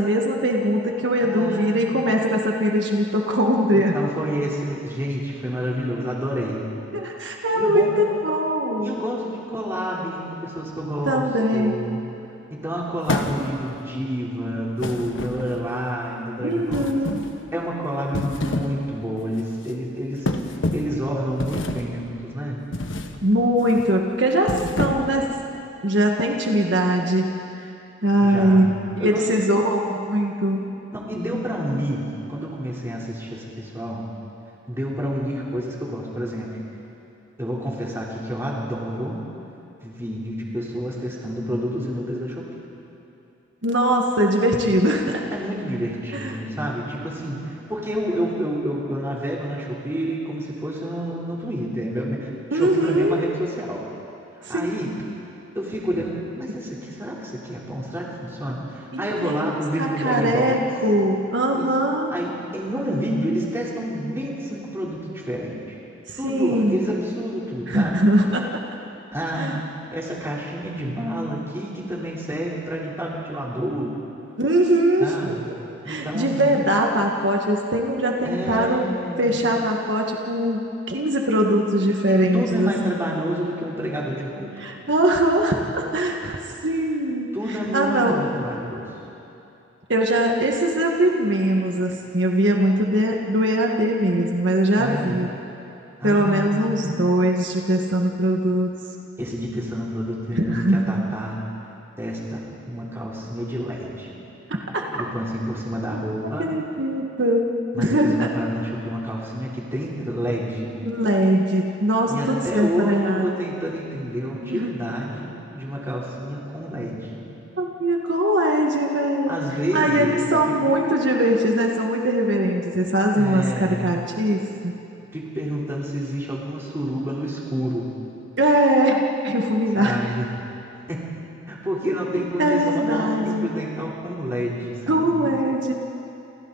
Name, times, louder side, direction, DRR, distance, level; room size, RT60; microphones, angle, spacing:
voice 1, 0.0-3.9 6.9-8.9 11.1-11.8 16.4-17.2 23.2-24.5 24.8-25.3 25.8-27.3 28.0-28.7 29.0-30.7 43.6-45.2 46.1-46.4 52.5-53.2 54.4-54.7 58.9-62.1 66.1-66.8 67.7-68.6 69.4-69.6 74.4-75.3 75.9-78.9 79.2-80.6 80.9-82.9 84.6-86.4 86.6-87.3 87.7-88.1 89.9-95.3 96.0-98.7 100.3-101.1 104.7-104.8 105.9-106.0 106.4-107.4 107.8-108.3 110.8-113.3 114.4-114.7 117.6-119.4 119.7-124.7 128.4-130.0 132.1-133.5 134.9-135.7, right 1 dB, 65° right, 1 dB, 1.8 m, -21 dB
voice 2, 1.2-2.1 3.7-6.7 7.5-7.9 8.8-11.2 11.5-12.0 12.5-16.9 17.5-20.3 20.7-22.6 28.2-28.7 29.0-29.4 30.9-34.0 34.7-36.5 37.4-39.2 39.8-42.5 45.3-53.8 54.5-54.9 55.5-60.6 61.5-61.8 62.1-65.8 66.2-67.9 69.1-69.6 69.9-74.0 75.0-75.5 75.8-76.6 78.2-79.4 82.1-84.7 87.3-88.8 94.7-95.2 96.0-97.0 99.2-101.4 102.0-104.1 104.9-106.5 107.7-110.8 112.1-117.3 119.3-120.4 123.1-124.0 125.1-127.9 129.8-130.3 130.9-131.1 131.5-135.3, equal, 15° right, -5 dB, 3.8 m, -29 dB
sound 1, 13.1-13.7 14.8-15.7 16.7-17.4 18.0-18.8 19.2-19.4 20.3-21.0 21.4-22.0 22.7-23.2 23.6-23.9 24.4-25.2, left 1 dB, 80° left, 1.4 m, -27 dB
29.5 x 28.0 x 4.1 m, 2.8 s
head